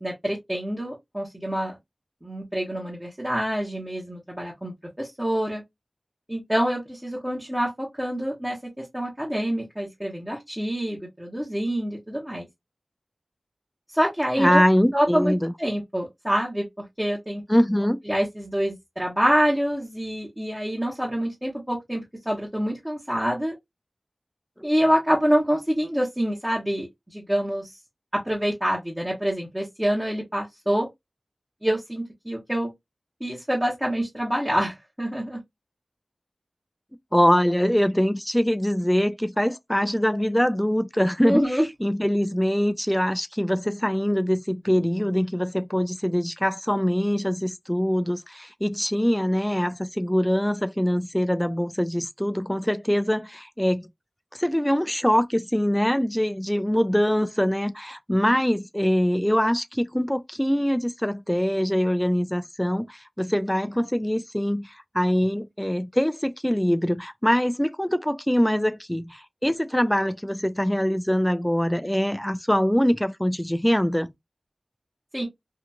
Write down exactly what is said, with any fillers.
né, pretendo conseguir uma um emprego numa universidade, mesmo trabalhar como professora. Então eu preciso continuar focando nessa questão acadêmica, escrevendo artigo e produzindo e tudo mais. Só que aí não Ah, sobra muito entendo. tempo, sabe, porque eu tenho que Uhum. conciliar esses dois trabalhos e e aí não sobra muito tempo, o pouco tempo que sobra eu tô muito cansada, e eu acabo não conseguindo, assim, sabe, digamos, aproveitar a vida, né. Por exemplo, esse ano ele passou e eu sinto que o que eu fiz foi basicamente trabalhar. Olha, eu tenho que te dizer que faz parte da vida adulta. Uhum. Infelizmente, eu acho que você saindo desse período em que você pôde se dedicar somente aos estudos e tinha, né, essa segurança financeira da bolsa de estudo, com certeza, eh, você viveu um choque, assim, né, de de mudança, né. Mas, eh, eu acho que com um pouquinho de estratégia e organização, você vai conseguir sim, aí, eh, ter esse equilíbrio. Mas me conta um pouquinho mais aqui, esse trabalho que você está realizando agora é a sua única fonte de renda? Sim.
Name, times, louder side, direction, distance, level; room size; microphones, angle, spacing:
voice 1, 0.0-1.8 2.2-5.6 6.3-12.4 13.9-14.6 14.9-17.4 18.0-23.5 24.6-27.7 28.1-30.9 31.6-32.7 33.2-35.4 41.2-41.7 75.1-75.3, equal, 15° right, 1.0 m, -26 dB
voice 2, 14.4-15.5 17.5-18.0 37.1-53.9 54.3-64.7 64.9-74.1, equal, 10° left, 0.3 m, -23 dB
2.8 x 2.5 x 2.2 m
wide cardioid pair, 40°, 0 cm